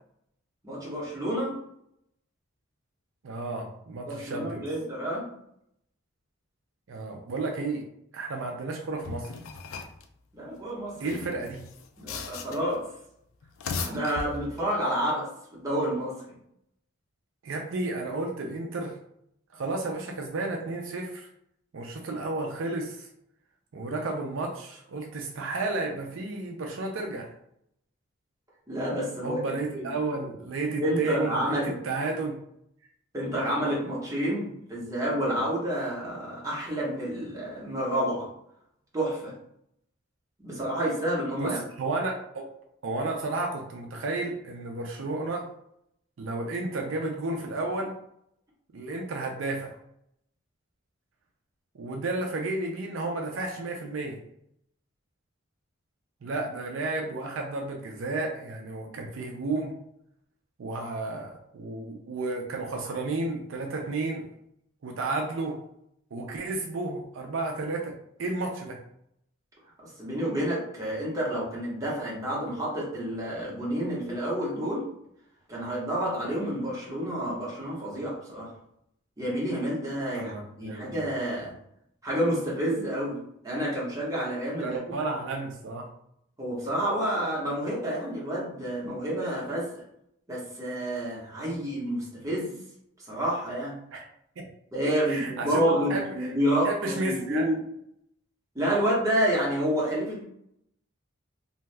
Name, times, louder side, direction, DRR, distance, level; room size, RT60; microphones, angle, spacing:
voice 1, 0.6-1.6 4.1-5.3 10.3-11.2 12.0-12.9 13.8-16.2 28.7-29.9 30.8-31.8 33.1-38.3 38.9-39.4 40.4-41.6 69.8-74.9 75.5-78.5 79.2-80.3 80.6-81.5 82.0-83.2 83.4-85.0 86.4-89.8 90.3-92.5 93.0-93.8 94.7-97.6 98.5-100.2, equal, 15° right, -6 dB, 0.9 m, -29 dB
voice 2, 3.2-4.6 6.9-7.8 8.1-9.4 11.0-11.6 17.4-19.0 19.5-21.3 21.7-23.1 23.7-27.3 29.2-32.4 41.4-42.5 42.8-45.5 46.2-47.9 48.7-49.8 51.7-54.2 56.2-59.7 60.6-64.3 64.8-65.6 66.1-68.8 80.1-81.0 84.6-85.9 91.5-91.6 93.9-94.1 94.4-94.5 94.8-95.6 95.9-96.3 96.6-97.5, right 2 dB, 65° right, 1 dB, 0.4 m, -32 dB
sound 1, 9.0-10.0 10.9-12.8 13.4-14.7, left 4 dB, 85° left, 0.4 m, -37 dB
2.7 x 2.3 x 3.2 m, 0.75 s
head